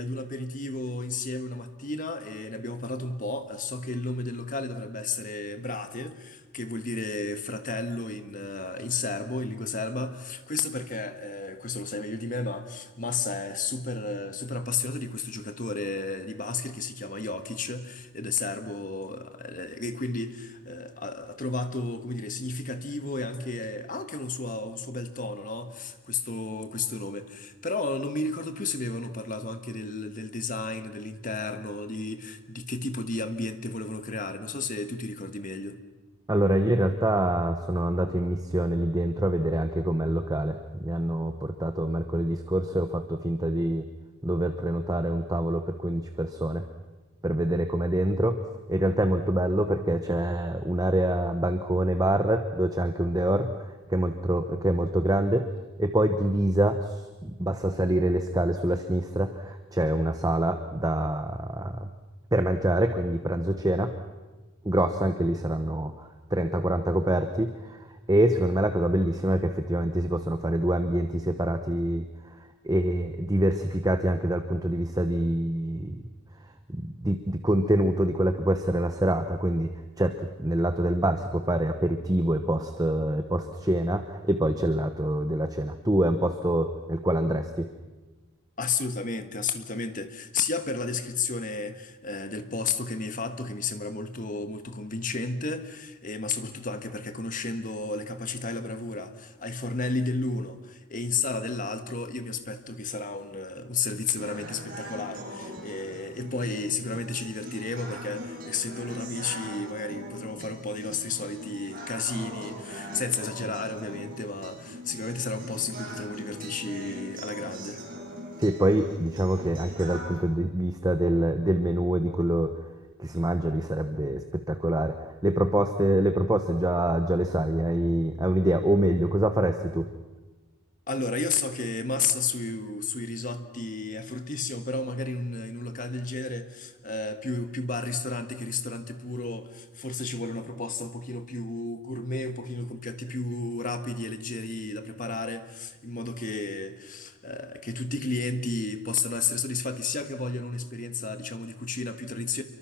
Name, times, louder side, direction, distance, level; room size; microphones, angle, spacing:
voice 1, 0.0-35.8 88.6-117.8 130.9-152.4, left 3 dB, 40° left, 1.6 m, -32 dB
voice 2, 36.3-43.9 44.2-46.6 47.2-48.4 48.7-55.5 55.8-61.9 62.3-63.9 64.6-67.8 68.1-72.0 72.6-76.0 76.7-79.7 80.0-87.7 118.4-122.5 123.0-125.0 125.2-129.9, right 1 dB, 20° right, 1.0 m, -26 dB
sound 1, 104.2-120.2, equal, 40° right, 7.2 m, -41 dB
28.0 x 23.5 x 6.0 m
head